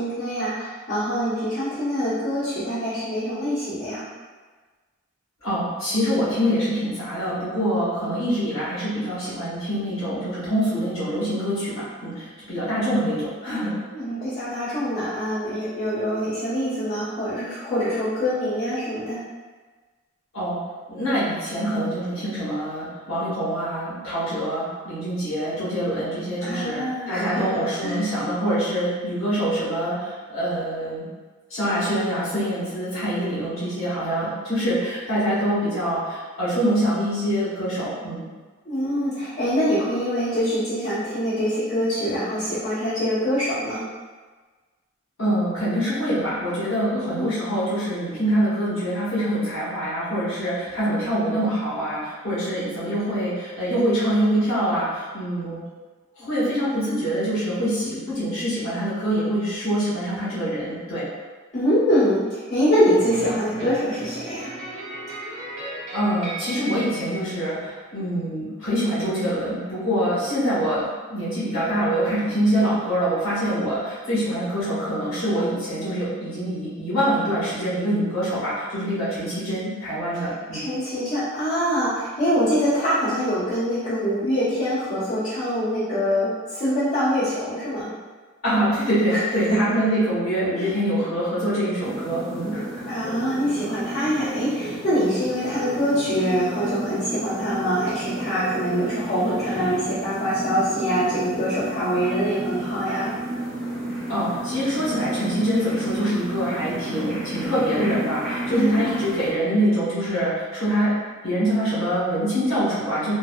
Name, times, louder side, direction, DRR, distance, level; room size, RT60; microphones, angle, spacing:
voice 1, 0.0-4.0 13.9-19.2 26.4-27.4 27.8-28.0 38.7-43.8 46.9-47.3 61.5-64.5 80.5-87.9 89.1-89.2 89.5-89.6 90.6-90.7 92.9-103.1 108.5-108.8, equal, 30° left, -14 dB, 1.0 m, -24 dB
voice 2, 5.4-13.7 20.3-20.6 20.9-31.0 31.5-38.2 45.2-55.6 56.2-61.0 65.9-80.6 88.4-92.6 104.1-111.0 111.2-113.2, equal, 65° left, -11 dB, 1.2 m, -25 dB
sound 1, 62.9-68.0, right 2 dB, 65° right, 0.7 m, -36 dB
sound 2, 91.8-109.3, right 1 dB, ahead, 0.5 m, -32 dB
2.6 x 2.0 x 2.3 m, 1.4 s
head